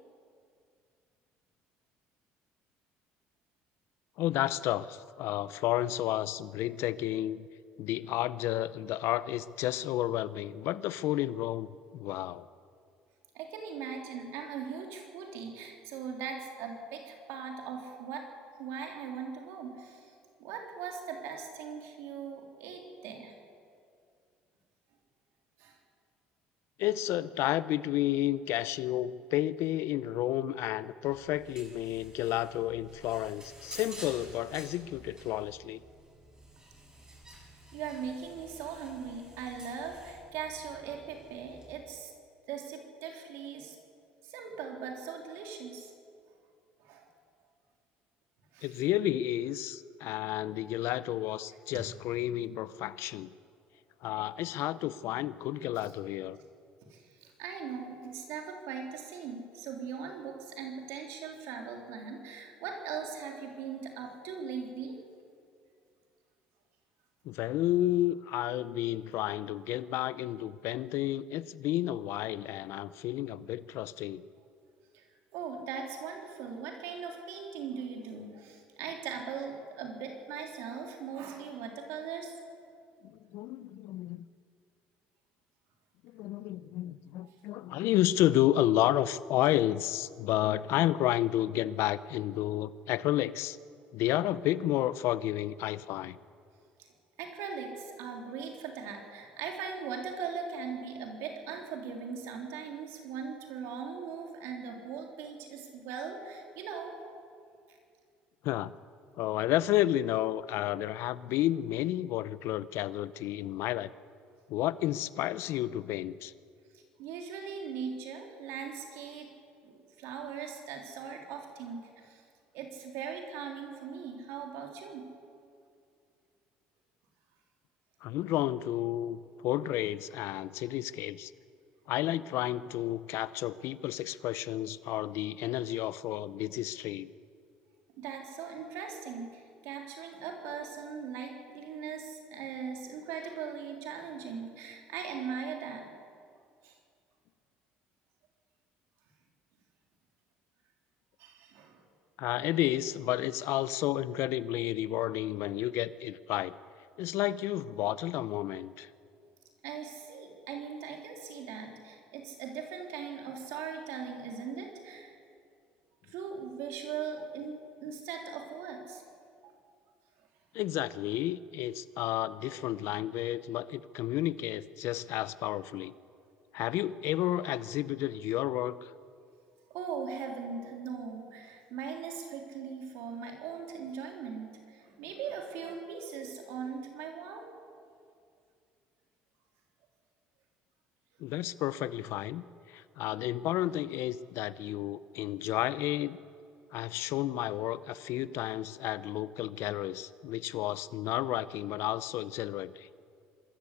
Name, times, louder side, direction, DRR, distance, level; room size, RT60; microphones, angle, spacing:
voice 1, 4.2-7.5 7.8-11.7 11.9-12.5 26.8-35.8 48.6-53.3 54.0-56.4 67.2-74.2 83.0-84.3 86.0-93.6 93.9-96.2 108.4-108.7 109.2-113.9 114.5-116.3 128.0-131.3 131.9-137.1 152.2-156.5 157.0-158.9 170.5-175.9 176.5-178.9 191.2-196.2 196.7-202.9, left 14 dB, 75° left, 18 dB, 0.7 m, -31 dB
voice 2, 13.3-18.3 18.6-20.1 20.4-23.3 25.6-25.8 37.7-42.1 42.5-43.7 44.2-45.9 46.8-47.1 48.5-48.8 56.9-65.0 74.9-75.0 75.3-82.4 87.2-87.3 97.2-107.0 116.7-119.3 119.6-122.2 122.5-125.1 138.0-145.9 146.6-146.7 151.2-151.8 159.6-165.2 166.0-169.0 172.9-173.0 179.7-187.5, right 6 dB, 80° right, 3 dB, 3.4 m, -40 dB
sound 1, 31.0-41.8, right 1 dB, 15° right, 7.6 m, -51 dB
24.0 x 14.0 x 8.3 m, 2.3 s
supercardioid pair, 85°, 4 cm